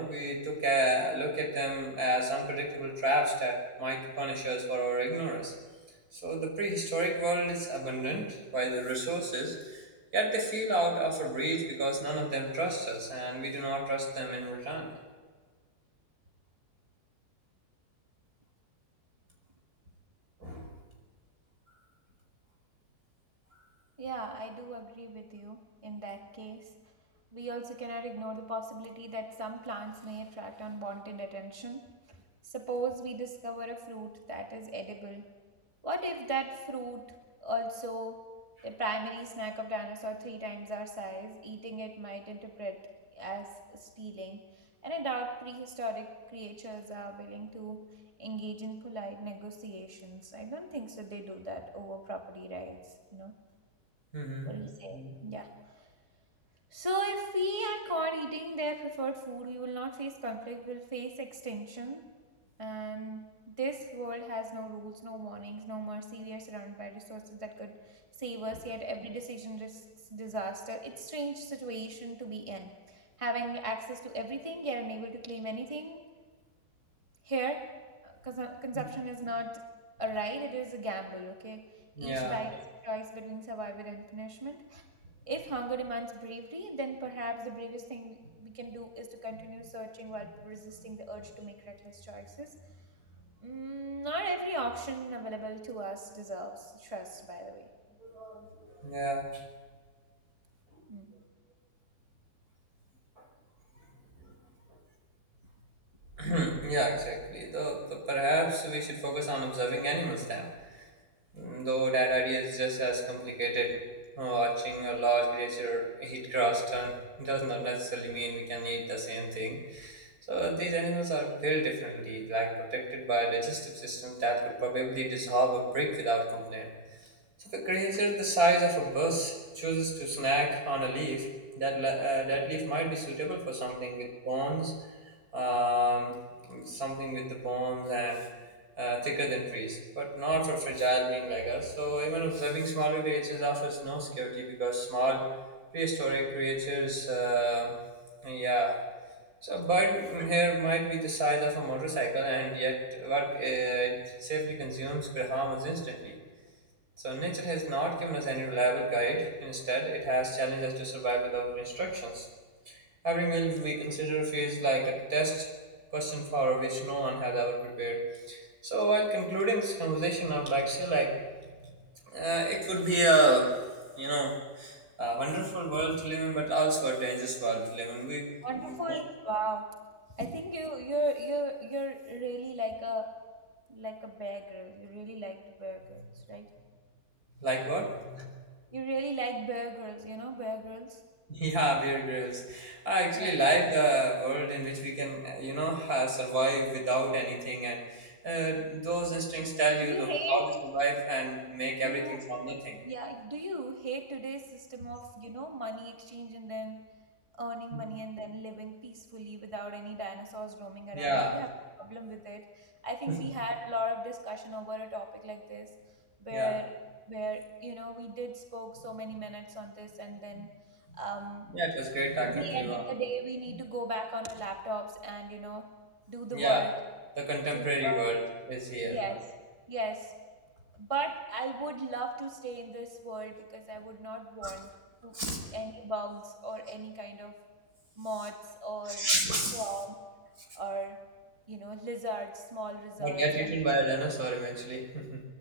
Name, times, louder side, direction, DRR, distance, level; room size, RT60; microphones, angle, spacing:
voice 1, 0.0-5.5 6.1-14.9 20.4-20.7 54.1-54.5 54.9-55.1 78.7-78.8 82.0-82.4 98.0-99.4 104.2-104.3 106.2-110.9 111.3-113.8 114.2-116.9 117.2-126.7 127.5-131.3 131.6-134.7 135.3-136.1 136.5-138.2 138.8-145.2 145.7-147.8 148.2-148.8 149.4-156.1 157.0-162.3 162.7-165.5 165.9-168.0 168.3-171.2 172.1-173.6 174.0-179.0 187.4-188.3 191.3-202.8 207.7-207.8 210.9-211.4 216.3-216.6 220.3-220.4 221.5-222.8 226.3-226.6 227.2-228.2 228.5-229.2 234.4-234.5 235.1-235.4 239.0-239.6 243.0-245.2, right 2 dB, 70° right, 1 dB, 5.9 m, -30 dB
voice 2, 24.0-26.7 27.3-31.8 32.4-35.3 35.8-37.0 37.4-38.2 38.6-42.8 43.1-47.8 48.2-53.3 54.5-55.5 55.8-55.9 56.7-62.0 62.6-69.8 70.1-76.0 77.2-77.6 78.0-79.5 80.0-81.6 82.0-84.8 85.3-92.5 93.4-97.6 100.9-101.1 178.4-179.7 180.2-183.1 183.7-186.5 188.7-191.0 193.1-193.3 199.8-200.4 201.8-202.2 202.8-206.8 207.4-211.5 211.8-215.7 216.2-216.7 217.1-220.5 221.0-221.5 222.2-225.6 226.1-226.7 227.5-228.1 228.8-229.2 229.7-230.1 230.8-234.7 235.0-237.3 238.0-238.3 238.6-239.0 239.5-239.9 240.5-241.0 241.5-243.6, right 1 dB, 20° right, 2 dB, 2.3 m, -37 dB
23.5 x 22.0 x 8.8 m, 1.5 s
omnidirectional pair, 1.7 m